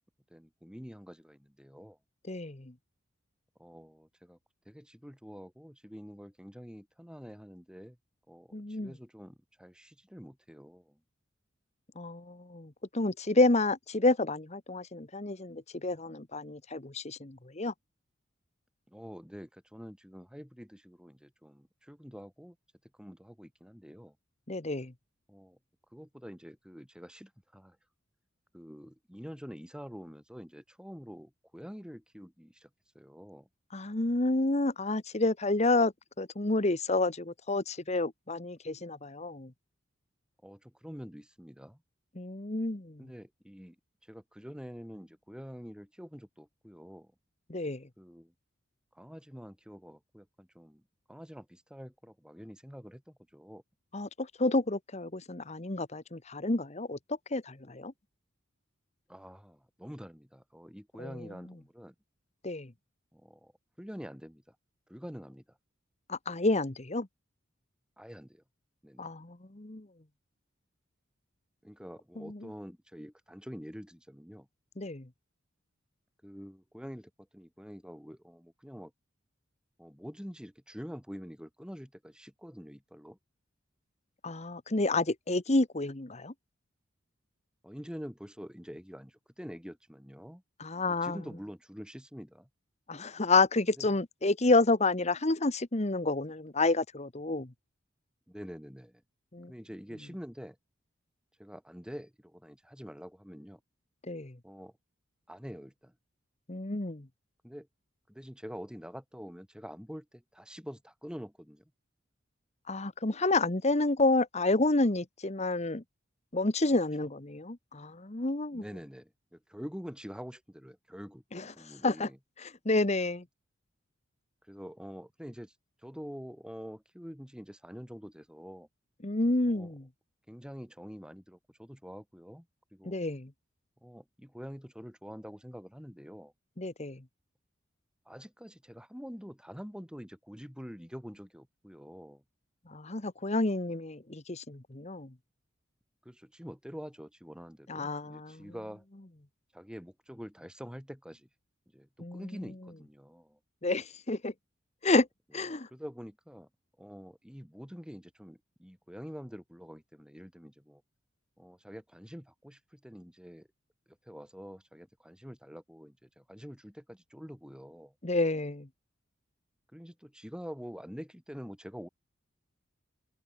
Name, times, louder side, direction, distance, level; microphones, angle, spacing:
voice 1, 0.3-2.0 3.6-4.4 4.7-8.0 8.3-11.0 18.9-22.6 23.0-24.1 25.3-25.6 25.9-27.8 28.5-32.7 32.9-33.5 40.4-41.8 43.0-43.8 44.1-47.1 48.0-48.3 48.9-50.8 51.1-53.6 59.1-61.9 63.1-63.5 63.8-64.4 64.9-65.6 68.0-68.4 68.8-69.1 71.6-74.5 76.2-78.9 79.8-83.2 87.6-90.4 90.9-92.5 93.8-94.0 98.3-99.0 99.5-100.6 101.4-103.6 104.4-104.7 105.3-105.9 107.4-107.7 108.1-111.6 116.7-116.8 118.5-122.2 124.5-125.5 125.8-128.7 129.4-129.7 130.3-132.5 132.7-132.9 133.8-136.3 138.1-142.2 146.0-148.8 149.5-151.3 151.7-153.4 155.7-156.5 156.8-160.8 161.4-163.5 164.0-167.9 169.7-171.9, equal, 5° right, 6.2 m, -46 dB
voice 2, 2.3-2.7 8.5-8.9 12.0-17.7 24.5-24.9 33.7-39.5 42.1-43.0 47.5-47.8 53.9-57.0 57.3-57.9 61.0-61.3 62.4-62.7 66.1-67.1 69.0-69.9 72.2-72.4 74.8-75.1 84.2-86.3 90.6-91.2 92.9-97.5 99.3-99.5 104.1-104.3 106.5-107.1 112.7-115.8 116.3-118.6 121.3-121.4 121.8-122.1 122.4-123.2 129.0-129.8 132.8-133.3 136.6-137.0 142.7-145.1 147.7-148.4 152.0-152.2 153.6-154.3 154.8-155.1 155.3-155.7 168.0-168.7, left 2 dB, 35° left, 1.3 m, -29 dB
head